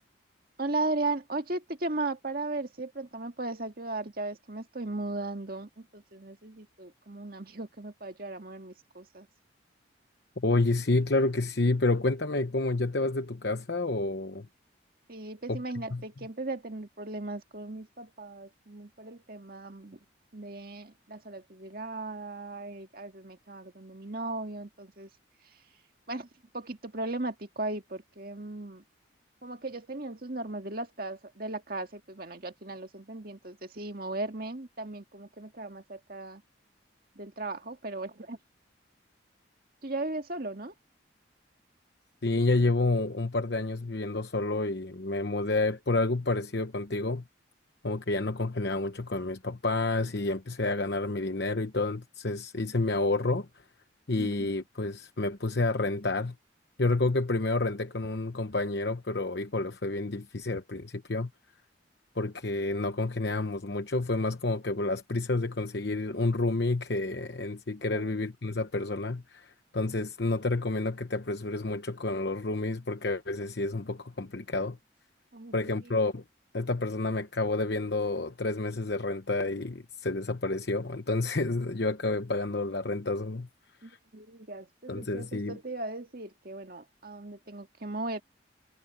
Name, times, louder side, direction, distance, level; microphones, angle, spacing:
voice 1, 0.6-9.3 15.1-20.0 20.3-25.1 25.4-25.6 26.1-26.3 26.5-28.8 29.4-36.4 37.2-38.4 39.8-40.7 54.2-54.5 67.9-68.1 75.3-75.5 83.8-88.2, right 2 dB, 50° right, 2.0 m, -37 dB
voice 2, 10.4-14.5 15.5-15.6 15.9-16.0 42.2-47.2 47.8-53.5 54.1-56.4 56.8-61.3 62.1-74.8 75.5-76.2 76.5-83.5 83.8-84.0 84.9-85.6, left 2 dB, 55° left, 1.0 m, -29 dB
head